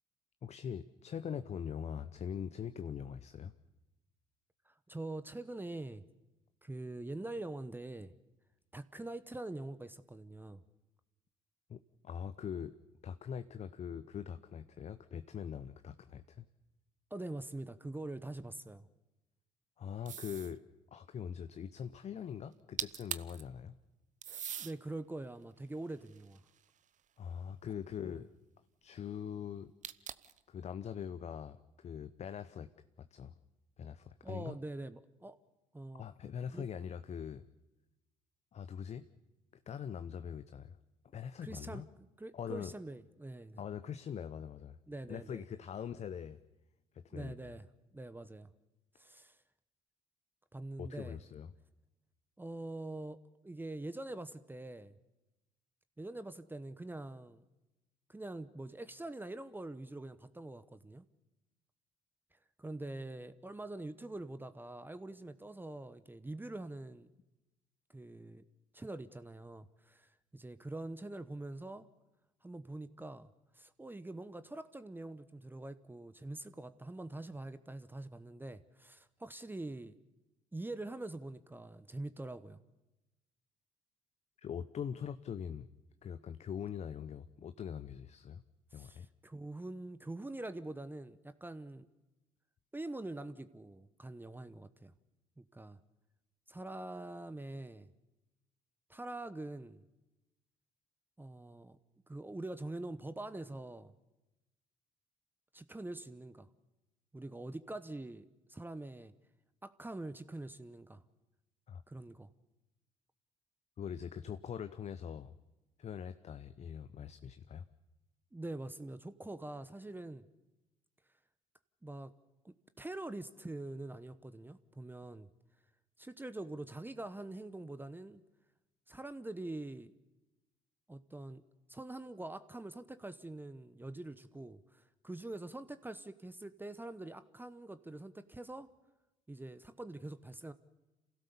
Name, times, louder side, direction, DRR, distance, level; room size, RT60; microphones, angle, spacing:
voice 1, 0.4-3.5 11.7-12.8 13.0-16.5 19.8-20.6 20.9-23.8 27.2-28.3 28.8-29.7 30.5-32.7 33.0-33.3 33.8-34.6 36.0-37.5 38.5-39.0 39.7-40.8 41.1-41.9 42.3-42.7 43.6-44.8 45.1-46.4 46.9-47.4 50.8-51.5 84.4-85.7 86.0-88.4 88.7-89.1 111.7-111.8 113.8-115.3 115.8-117.7, left 8 dB, 40° left, 11 dB, 0.8 m, -42 dB
voice 2, 4.7-6.0 6.6-8.1 8.7-10.6 17.1-18.9 24.3-26.4 28.0-28.2 34.2-35.4 35.7-36.0 36.5-36.7 41.4-41.8 42.2-43.6 44.9-45.4 47.1-47.7 47.9-48.5 49.0-49.4 50.5-51.2 52.4-53.2 53.4-54.9 56.0-57.4 58.1-61.0 62.6-67.1 67.9-68.4 68.7-71.9 72.4-73.3 73.5-79.9 80.5-82.6 88.7-91.9 92.7-94.9 95.4-95.8 96.5-97.9 98.9-99.8 101.2-101.8 102.1-103.9 105.5-106.5 107.1-109.1 109.6-111.0 111.9-112.3 118.3-120.2 121.8-122.1 122.4-125.3 126.0-128.2 128.9-130.0 130.9-131.4 131.7-138.7 139.3-140.5, right 2 dB, 10° right, 13 dB, 1.0 m, -44 dB
sound 1, 20.1-20.6 22.5-22.6 22.8-23.4 24.2-24.7 25.4-26.9 29.8-30.4, right 9 dB, 45° right, 0.9 m, -42 dB
27.5 x 16.5 x 7.1 m, 1.0 s
hypercardioid pair, 60°, 17 cm